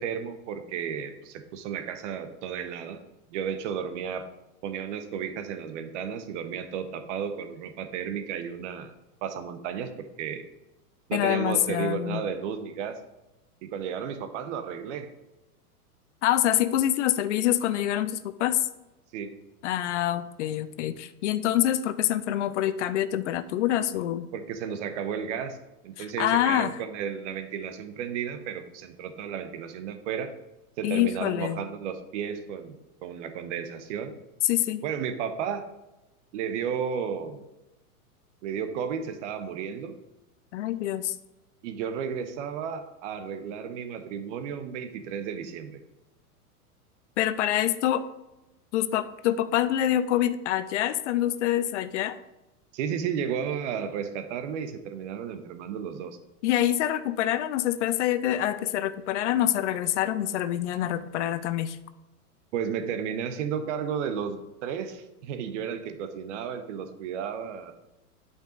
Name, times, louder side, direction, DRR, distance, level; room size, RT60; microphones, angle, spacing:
voice 1, 0.0-3.0 3.3-4.3 4.6-8.9 9.2-10.5 11.1-13.0 13.6-15.1 19.1-19.4 24.3-25.6 25.8-30.3 30.8-34.1 34.8-35.7 36.3-37.4 38.4-39.9 41.6-45.8 52.7-56.2 62.5-67.7, right 7 dB, 50° right, 9 dB, 1.0 m, -33 dB
voice 2, 11.1-12.2 16.2-18.7 19.6-24.3 26.0-26.7 30.8-31.6 34.4-34.8 40.5-41.1 47.2-48.0 48.7-52.2 56.4-61.8, left 12 dB, 50° left, 13 dB, 0.5 m, -26 dB
8.6 x 5.5 x 3.9 m, 0.99 s
hypercardioid pair, 115°, 46 cm